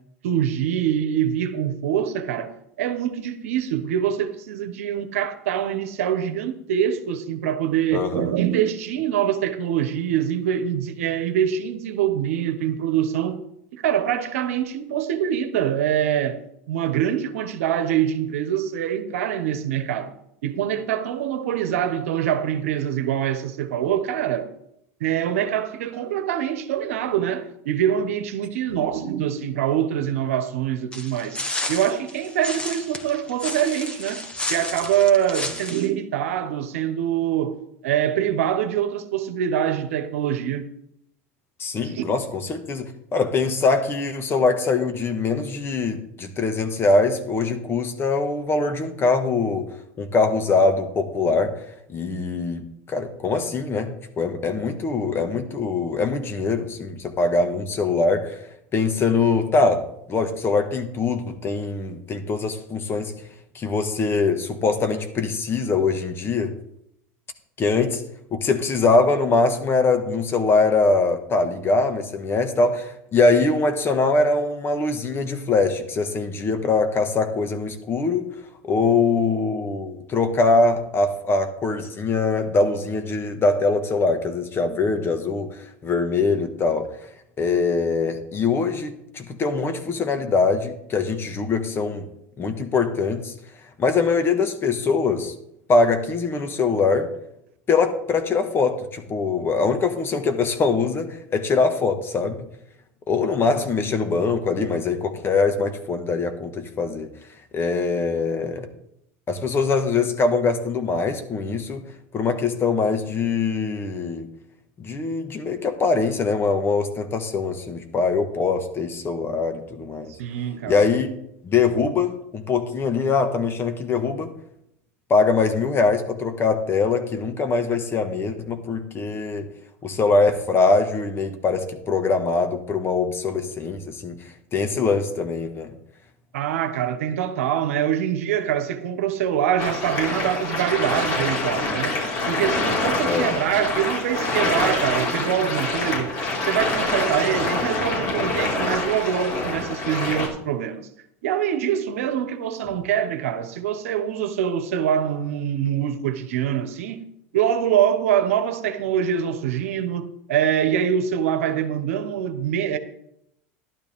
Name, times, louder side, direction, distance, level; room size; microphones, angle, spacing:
voice 1, 0.2-2.5 2.8-13.4 13.7-16.4 16.7-20.1 20.4-24.5 25.0-31.4 31.7-34.2 34.5-37.6 37.8-40.7 41.9-42.0 120.2-120.8 136.3-142.0 142.3-146.1 146.4-150.9 151.2-157.0 157.3-162.8, right 10 dB, 80° right, 1.1 m, -24 dB
voice 2, 7.9-8.3 41.6-49.7 50.0-51.5 51.9-58.4 58.7-59.8 60.1-63.1 63.6-66.5 67.6-68.0 68.3-78.2 78.6-86.9 87.4-92.1 92.4-93.3 93.8-95.3 95.7-97.1 97.7-102.4 103.1-107.1 107.5-108.7 109.3-111.8 112.1-114.3 114.8-120.1 120.7-121.1 121.4-124.3 125.1-129.5 129.8-134.2 134.5-135.7 143.1-143.3, left 4 dB, 30° left, 1.8 m, -22 dB
sound 1, 30.9-35.9, left 1 dB, 15° left, 1.7 m, -31 dB
sound 2, 139.6-150.3, left 2 dB, 60° left, 5.1 m, -25 dB
12.5 x 11.5 x 3.6 m
hypercardioid pair, 95°, 7 cm